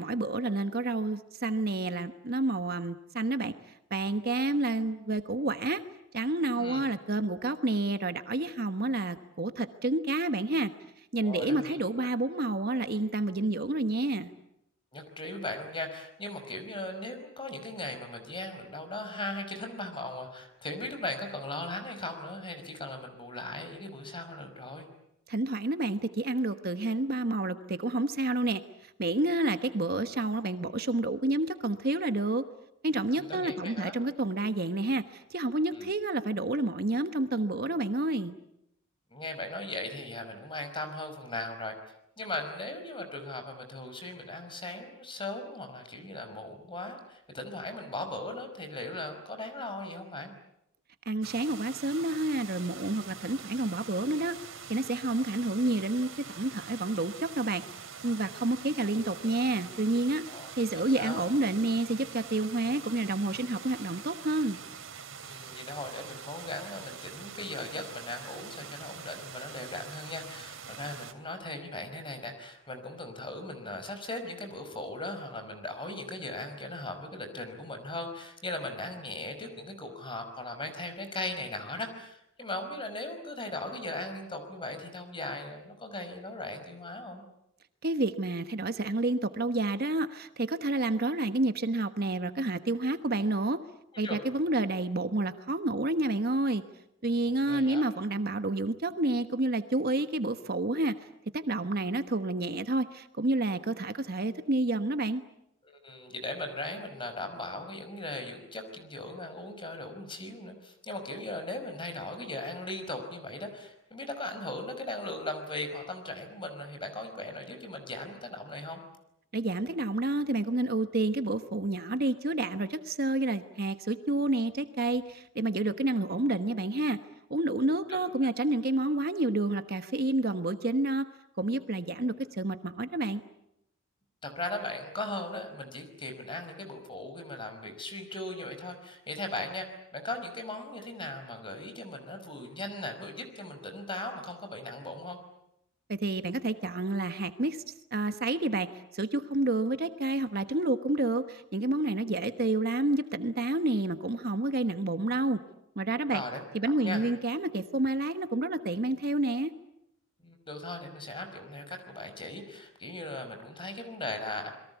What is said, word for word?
Mỗi bữa là nên có rau xanh nè, là nó màu, ờm, xanh đó bạn, vàng cam là về củ quả, trắng nâu á Ừm. là cơm ngũ cốc nè, rồi đỏ với hồng á là của thịt, trứng, cá bạn ha. Nhìn Ồ, đĩa mà đơn thấy đủ giản. ba bốn màu á là yên tâm về dinh dưỡng rồi nha. Nhất trí với bạn luôn nha. Nhưng mà, kiểu như, nếu có những cái ngày mà mình chỉ ăn được đâu đó hai cho đến ba màu à, thì hông biết lúc này có cần lo lắng hay không nữa, hay là chỉ cần là mình bù lại những cái bữa sau là được rồi? Thỉnh thoảng đó bạn thì chỉ ăn được từ hai đến ba màu là thì cũng hổng sao đâu nè, miễn á là các bữa sau á bạn bổ sung đủ cái nhóm chất cần thiếu là được. Quan trọng nhất Ừm, á đơn là giản vậy tổng thể hả? trong cái tuần đa dạng này ha, chứ hổng có nhất Ừm. thiết á là phải đủ là mọi nhóm trong từng bữa đâu bạn ơi. Nghe bạn nói vậy thì, à, mình cũng an tâm hơn phần nào rồi. Nhưng mà nếu như mà trường hợp mà mình thường xuyên mình ăn sáng sớm hoặc là, kiểu như là, muộn quá, thì thỉnh thoảng mình bỏ bữa đó thì liệu là có đáng lo gì hông bạn? Ăn sáng mà quá sớm đó ha, rồi muộn hoặc là thỉnh thoảng còn bỏ bữa nữa đó, thì nó sẽ hông có ảnh hưởng nhiều đến cái tổng thể vẫn đủ chất đâu bạn, ừm, và không có kéo dài liên tục nha. Tuy nhiên á, thì giữ giờ ăn ổn định nè sẽ giúp cho tiêu hóa cũng như là đồng hồ sinh học nó hoạt động tốt hơn. Ừm, vậy để hồi để mình cố gắng, a, mình chỉnh cái giờ giấc mình ăn uống sao cho nó ổn định và nó đều đặn hơn nha. Thật ra mình cũng nói thêm với bạn thế này nè, mình cũng từng thử mình, ờ, sắp xếp những cái bữa phụ đó, hoặc là mình đổi những cái giờ ăn cho nó hợp với cái lịch trình của mình hơn, như là mình ăn nhẹ trước những cái cuộc họp hoặc là mang theo trái cây này nọ đó. Nhưng mà hổng biết là nếu cứ thay đổi cái giờ ăn liên tục như vậy thì lâu dài nó có gây rối loạn tiêu hóa hông? Cái việc mà thay đổi giờ ăn liên tục lâu dài đó, thì có thể là làm rối loạn cái nhịp sinh học nè, và cái hệ tiêu hóa của bạn nữa, gây ra cái vấn đề đầy bụng hoặc là khó ngủ đó nha bạn ơi. Tuy nhiên á, Ghê nếu mà vậy! vẫn đảm bảo đủ dưỡng chất nè, cũng như là chú ý cái bữa phụ ha, thì tác động này nó thường là nhẹ thôi, cũng như là cơ thể có thể thích nghi dần đó bạn. Ừm, vậy để mình ráng mình, à, đảm bảo cái vấn đề dưỡng chất, dinh dưỡng, ăn uống cho đủ một xíu nữa. Nhưng mà, kiểu như là, nếu mình thay đổi cái giờ ăn liên tục như vậy đó, hông biết nó có ảnh hưởng đến cái năng lượng làm việc hoặc tâm trạng của mình, thì bạn có cái mẹo nào giúp cho mình giảm cái tác động này hông? Để giảm tác động đó thì bạn cũng nên ưu tiên cái bữa phụ nhỏ đi, chứa đạm rồi chất xơ như là hạt, sữa chua nè, trái cây để mà giữ được cái năng lượng ổn định nha bạn ha. Uống đủ nước đó, cũng như là tránh những cái món quá nhiều đường hoặc là caffeine gần bữa chính đó, cũng giúp là giảm được cái sự mệt mỏi đó bạn. Thật ra đó bạn, có hôm đó mình chỉ kịp mình ăn những cái bữa phụ khi mà làm việc xuyên trưa như vậy thôi. Vậy theo bạn nha, bạn có những cái món như thế nào mà gợi ý cho mình nó vừa nhanh nè, vừa giúp cho mình tỉnh táo mà không có bị nặng bụng hông? Vậy thì bạn có thể chọn là hạt mix, ờ, sấy đi bạn, sữa chua không đường với trái cây hoặc là trứng luộc cũng được. Những cái món này nó dễ tiêu lắm, giúp tỉnh táo nè mà cũng hổng có gây nặng bụng đâu. Ngoài ra đó bạn, Ờ, để mình thì bánh mì thử nguyên nha. cám mà kẹp phô Mai lát nó cũng rất là tiện mang theo nè. Ừm, được thôi, để mình sẽ áp dụng theo cách của bạn chỉ. Kiểu như là, mình cũng thấy cái vấn đề là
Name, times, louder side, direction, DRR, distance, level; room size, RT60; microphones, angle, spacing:
voice 1, 0.0-3.5 3.9-5.8 6.1-10.7 11.1-14.3 25.3-32.4 32.8-38.4 51.1-54.4 54.7-57.6 58.0-60.3 60.6-64.6 87.8-93.6 94.0-96.6 97.0-100.9 101.3-105.2 119.3-127.0 127.3-131.0 131.4-133.2 145.9-147.6 147.9-148.7 148.9-155.4 155.8-156.2 156.5-159.5, right 2 dB, 50° right, 10 dB, 1.2 m, -29 dB
voice 2, 6.6-6.9 11.2-11.8 14.9-24.9 33.1-33.9 35.7-35.9 39.1-41.7 42.2-50.3 60.3-61.3 65.3-87.2 94.0-94.2 97.3-97.9 105.6-118.8 127.9-128.0 134.2-145.2 156.1-157.0 160.2-164.5, left 2 dB, 25° left, 7 dB, 5.2 m, -38 dB
sound 1, 51.2-71.1, right 6 dB, 80° right, 3.2 m, -45 dB
28.5 x 22.5 x 8.3 m, 0.78 s
head